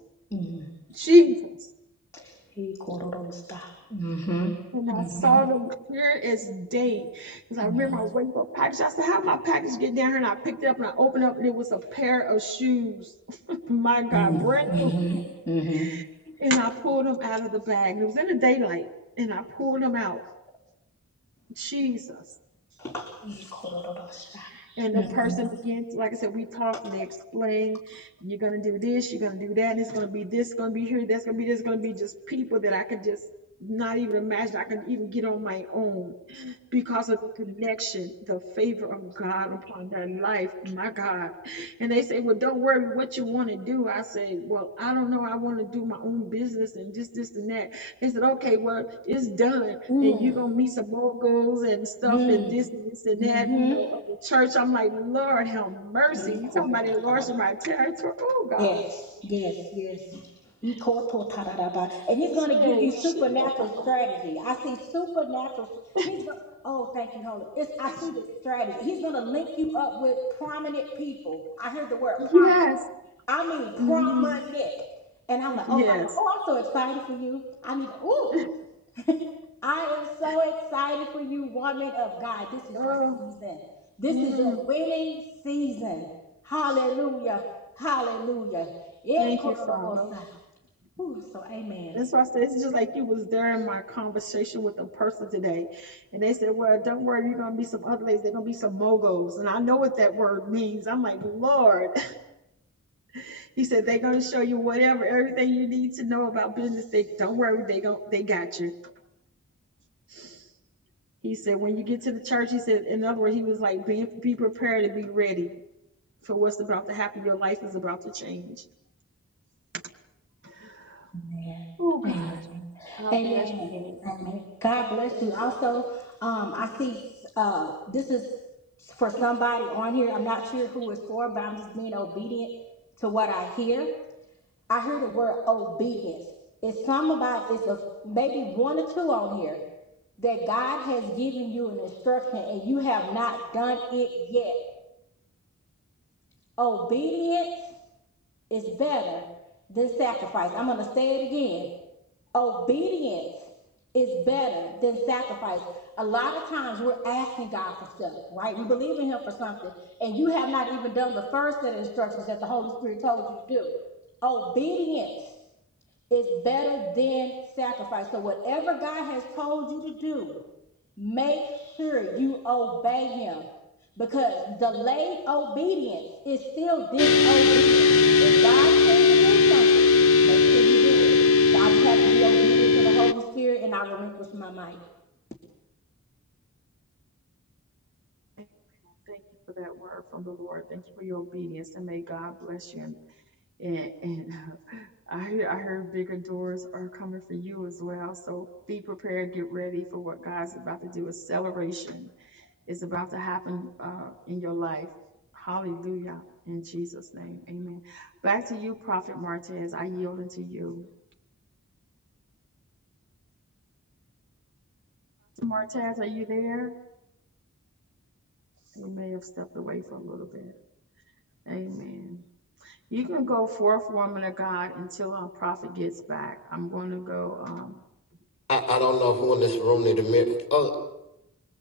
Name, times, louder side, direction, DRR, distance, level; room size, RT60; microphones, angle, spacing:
voice 1, 0.3-0.7 2.1-4.6 4.9-5.4 7.6-8.0 14.1-16.0 16.3-16.4 22.8-24.5 24.9-25.4 49.9-50.3 52.0-52.5 53.2-53.8 56.1-56.6 57.1-57.3 58.6-60.3 60.6-65.8 66.0-66.3 66.6-72.5 73.3-74.9 75.3-78.4 78.9-79.3 79.6-83.6 84.0-86.1 86.4-88.7 89.0-90.3 91.0-92.0 121.1-121.7 122.0-128.3 128.8-132.5 133.0-134.0 134.7-136.3 136.6-139.6 140.2-144.6 146.6-147.7 148.5-149.3 149.7-151.7 152.3-153.5 153.9-163.7 164.2-165.3 166.1-170.4 171.0-173.5 174.0-177.9 178.2-179.9 180.2-181.1 181.5-184.8, equal, 15° left, -2 dB, 3.4 m, -28 dB
voice 2, 0.9-1.4 4.7-14.9 15.7-16.0 16.4-18.9 19.2-20.2 21.6-22.2 24.5-33.2 33.6-58.8 62.5-63.5 63.8-63.9 65.9-66.1 67.9-68.0 72.2-72.8 73.8-74.4 75.7-76.1 78.3-78.5 80.3-80.4 82.7-83.2 84.1-84.6 89.2-90.1 91.9-102.1 103.1-108.7 110.1-110.4 111.2-115.5 116.3-118.6 120.4-121.0 121.8-122.3 123.0-124.0 125.1-125.3 126.6-126.7 189.1-189.2 189.6-193.0 193.6-202.1 202.7-204.9 205.4-210.9 215.4-216.8 218.8-220.5 221.5-222.2 222.7-227.7, equal, 55° right, 3 dB, 2.3 m, -26 dB
sound 1, 177.0-183.1, left 4 dB, 65° left, 1.0 m, -17 dB
voice 3, 228.5-230.8, left 2 dB, 30° left, 6 dB, 5.2 m, -22 dB
27.5 x 23.0 x 8.5 m, 0.84 s
head